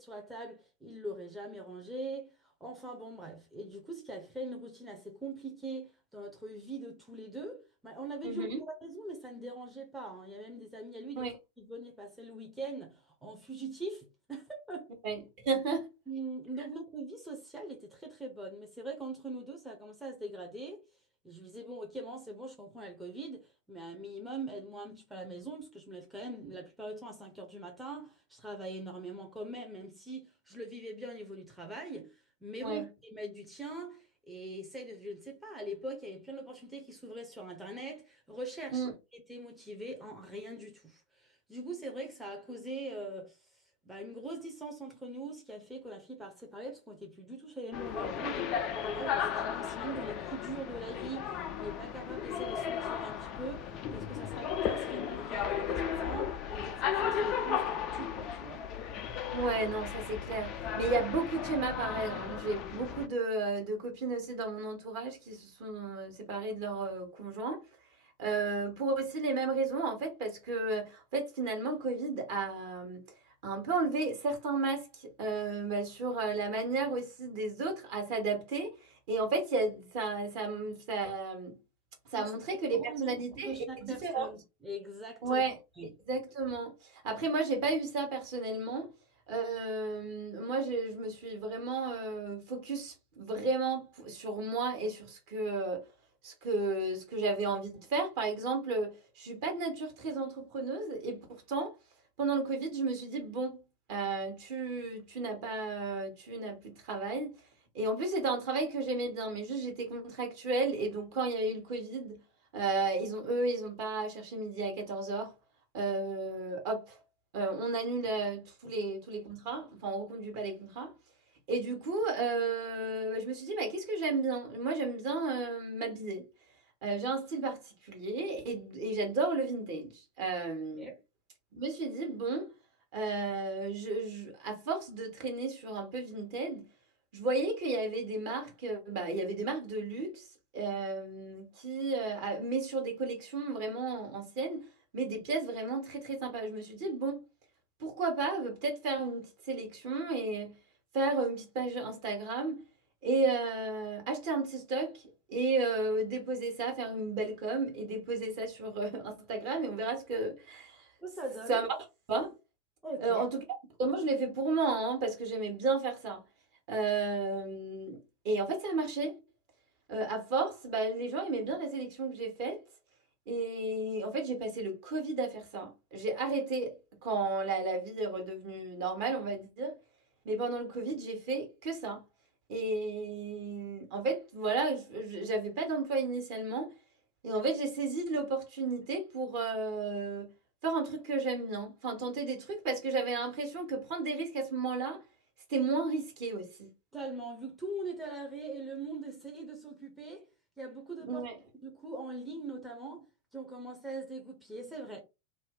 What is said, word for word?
sur la table, il ne l'aurait jamais rangé. Enfin bon, bref. Et du coup, ce qui a créé une routine assez compliquée dans notre vie de tous les deux. Bah, on avait dû Mhm. ouvrir la maison, mais ça ne dérangeait pas, hein. Il y a même des amis à lui, des fois, Oui. qui venaient passer le week-end en fugitif. Ouais. Mm, Donc notre vie sociale était très très bonne, mais c'est vrai qu'entre nous deux, ça a commencé à se dégrader. Et je lui disais, bon, ok, maman, c'est bon, je comprends, il y a le Covid, mais un minimum, aide-moi un petit peu à la maison, parce que je me lève quand même la plupart du temps à cinq heures du matin. Je travaille énormément quand même, même si je le vivais bien au niveau du travail. Mais bon, Ouais. il mettre du tien et essaye de, je ne sais pas, à l'époque, il y avait plein d'opportunités qui s'ouvraient sur Internet. Recherche, Mm. il était motivé en rien du tout. Du coup, c'est vrai que ça a causé euh, bah, une grosse distance entre nous, ce qui a fait qu'on a fini par se séparer parce qu'on n'était plus du tout sur les mêmes longueurs d'onde. Et en fait, on s'est dit que sinon, dans les coups durs de la vie, on n'est pas capable d'essayer de se motiver un petit peu parce que ça sera potentiellement le cas avec des enfants. Et du coup, ça serait plus que tout, quoi, tu vois. Ouais, non, ça c'est clair. Mais il y a beaucoup de schémas pareils, hein. J'ai beaucoup de, de copines aussi dans mon entourage qui se sont euh, séparées de leur euh, conjoint. Euh, pour aussi les mêmes raisons, en fait, parce que en fait, finalement, Covid a, a un peu enlevé certains masques euh, bah, sur euh, la manière aussi des autres à s'adapter. Et en fait, il y a, ça, ça, ça, ça a montré que les personnalités de étaient chaque différentes. personne. Exactement. Ouais, Oui. exactement. Après, moi, j'ai pas eu ça personnellement. Euh, moi, je, je me suis vraiment euh, focus vraiment p- sur moi et sur ce que ce que ce que j'avais envie de faire. Par exemple, je suis pas de nature très entrepreneuse et pourtant, pendant le Covid, je me suis dit bon, euh, tu tu n'as pas tu n'as plus de travail. Et en plus, c'était un travail que j'aimais bien, mais juste j'étais contractuelle et donc quand il y a eu le Covid, euh, ils ont eux, ils ont pas cherché midi à quatorze heures. Euh, hop, euh, on annule euh, tous les, tous les contrats, enfin on reconduit pas les contrats. Et du coup, euh, je me suis dit, bah, qu'est-ce que j'aime bien? Moi, j'aime bien euh, m'habiller. Euh, j'ai un style particulier et, et j'adore le vintage. Euh, Ok. je me suis dit, bon, euh, je, je- à force de traîner sur un peu Vinted, je voyais qu'il y avait des marques, euh, bah, il y avait des marques de luxe euh, qui, euh, a- mais sur des collections vraiment anciennes, mais des pièces vraiment très très sympas. Je me suis dit, bon, pourquoi pas, euh, peut-être faire une petite sélection et faire une petite page Instagram et euh, acheter un petit stock et euh, déposer ça, faire une belle com et déposer ça sur euh, Instagram et on verra ce que Que ça ça donne. marche ou pas. Ok. Euh, en tout cas, moi je l'ai fait pour moi hein, parce que j'aimais bien faire ça. Euh, et en fait, ça a marché. Euh, à force, bah, les gens aimaient bien la sélection que j'ai faite. Et en fait, j'ai passé le Covid à faire ça. J'ai arrêté quand la, la vie est redevenue normale, on va dire. Mais pendant le Covid, j'ai fait que ça. Et en fait, voilà, je- je- j'avais pas d'emploi initialement. Et en fait, j'ai saisi de l'opportunité pour euh, faire un truc que j'aime bien. Enfin, tenter des trucs parce que j'avais l'impression que prendre des risques à ce moment-là, c'était moins risqué aussi. Tellement, vu que tout le monde est à l'arrêt et le monde essayait de s'occuper, il y a beaucoup de portes, Ouais. du coup, en ligne notamment, qui ont commencé à se dégoupiller, c'est vrai.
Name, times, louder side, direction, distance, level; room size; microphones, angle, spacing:
voice 1, 0.0-11.3 11.6-14.9 16.1-20.8 21.2-38.9 39.1-58.6 82.2-82.3 82.7-85.4 85.8-85.9 130.8-131.0 161.0-161.6 162.8-163.2 196.9-200.3 200.6-201.2 201.6-203.1 203.3-205.0, right 2 dB, 5° right, 0.7 m, -42 dB
voice 2, 8.2-8.6 11.2-11.3 15.0-15.9 32.6-32.9 38.7-38.9 59.3-67.6 68.2-73.0 73.4-78.7 79.1-81.6 82.1-84.3 85.2-85.6 86.1-88.9 89.3-95.9 96.2-101.7 102.2-103.6 103.9-107.3 107.7-112.2 112.5-115.3 115.7-117.0 117.3-120.9 121.5-126.3 126.8-130.9 131.5-132.5 132.9-136.7 137.1-140.2 140.5-144.6 144.9-147.2 147.8-150.6 150.9-152.6 153.0-155.0 155.3-160.8 161.5-161.7 162.1-162.3 163.0-163.4 163.8-166.2 166.7-168.0 168.2-169.2 169.9-172.6 173.3-176.8 177.0-179.8 180.2-182.0 182.5-186.7 187.2-190.3 190.6-195.0 195.5-196.7 201.0-201.3, right 3 dB, 45° right, 1.1 m, -33 dB
sound 1, 47.7-63.1, left 8 dB, 35° left, 0.4 m, -35 dB
2.6 x 2.1 x 3.8 m
figure-of-eight pair, 90°, 0 cm